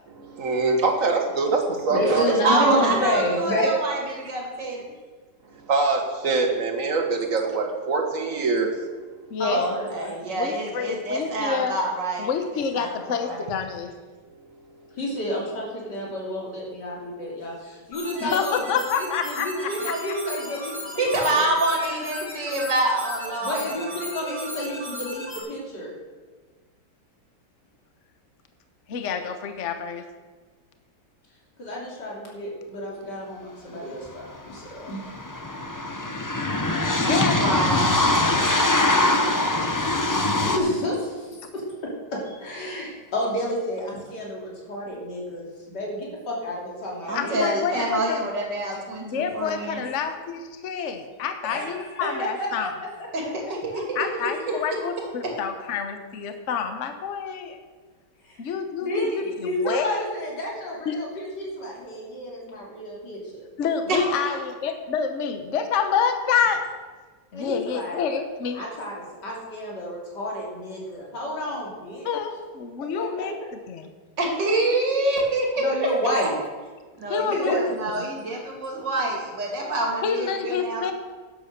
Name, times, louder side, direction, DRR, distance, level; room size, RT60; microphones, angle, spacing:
voice 1, 0.4-2.2 2.6-2.8 5.7-8.7, right 3 dB, 50° right, 4 dB, 1.8 m, -23 dB
voice 2, 1.9-3.8 7.1-7.3 9.4-10.2 14.9-21.5 23.4-25.9 31.6-35.0 40.4-47.4 51.5-52.5 53.7-54.7 58.2-58.5 58.8-63.4 67.3-68.0 68.5-68.9 69.2-72.1 72.9-73.3 75.6-76.4 77.5-77.6, equal, 75° left, -3 dB, 3.5 m, -30 dB
voice 3, 2.4-4.9 9.5-12.3 12.8-13.4 21.0-23.9 36.9-38.0 47.0-49.8 53.1-54.0 63.9-64.4 74.2-75.6 77.0-80.9, right 2 dB, 90° right, 0 dB, 3.2 m, -26 dB
voice 4, 9.3-9.8 10.4-11.8 12.2-13.9 18.2-19.9 28.9-30.0 36.8-37.4 47.1-48.2 49.0-52.8 53.9-57.6 58.4-60.0 60.8-61.0 63.6-66.6 67.3-68.6 72.0-73.3 73.7-73.9 77.1-77.6 80.0-80.9, left 6 dB, 50° left, 7 dB, 1.2 m, -28 dB
sound 1, 17.9-25.4, left 1 dB, 5° right, 2.5 m, -36 dB
car arriving at the crossways on a wet street, 34.1-34.2 34.3-40.6, left 2 dB, 20° left, 0.5 m, -22 dB
11.0 x 8.1 x 6.7 m, 1.4 s
omnidirectional pair, 1.9 m